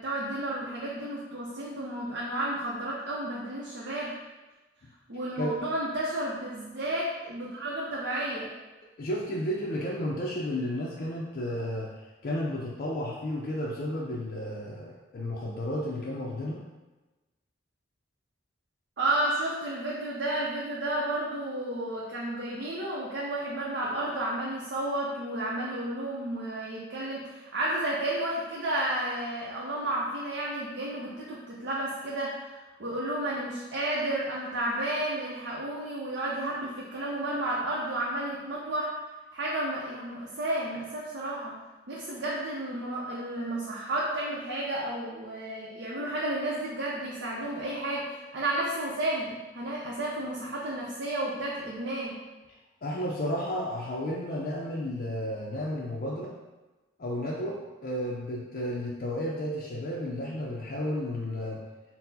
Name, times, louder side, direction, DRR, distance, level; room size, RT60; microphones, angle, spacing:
voice 1, 0.0-4.1 5.1-8.5 19.0-38.9 39.3-41.5 41.9-52.1, right 1 dB, 75° right, -5 dB, 0.6 m, -32 dB
voice 2, 9.0-16.6 52.8-56.3 57.0-61.6, left 1 dB, 50° left, -4 dB, 0.4 m, -32 dB
4.3 x 2.0 x 4.0 m, 1.1 s
head